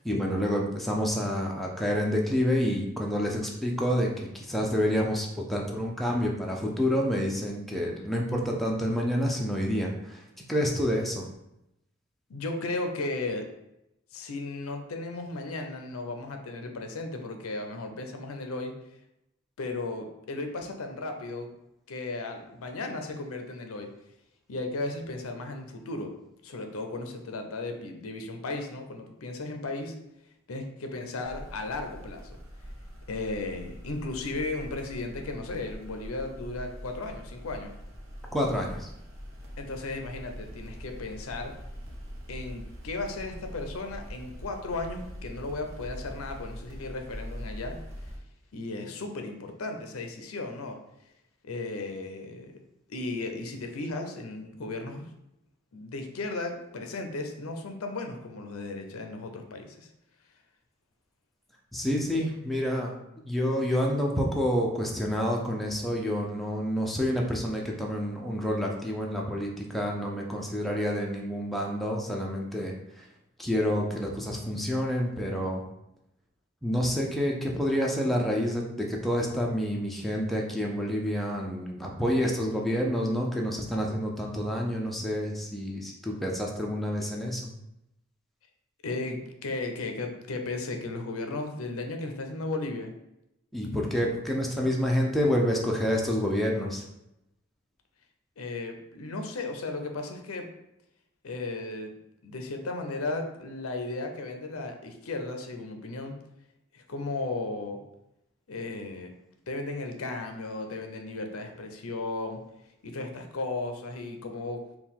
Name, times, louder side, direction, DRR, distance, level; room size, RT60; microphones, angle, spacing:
voice 1, 0.0-4.1 4.3-11.3 38.3-38.9 61.7-62.9 63.2-73.0 73.4-75.6 76.6-87.5 93.5-96.8, equal, ahead, -2 dB, 0.5 m, -28 dB
voice 2, 12.3-13.5 14.1-18.7 19.6-21.5 21.9-23.9 24.5-26.1 26.4-29.9 30.5-32.4 33.1-37.7 39.6-41.5 42.3-47.8 48.5-50.8 51.4-52.5 52.9-55.1 55.7-59.9 88.8-92.9 98.4-100.5 101.2-101.9 102.2-106.1 106.7-107.8 108.5-109.1 109.5-112.4 112.8-114.6, left 2 dB, 85° left, 5 dB, 0.6 m, -35 dB
sound 1, 31.2-48.2, equal, 60° right, 0.8 m, -43 dB
4.5 x 2.3 x 3.6 m, 0.85 s
head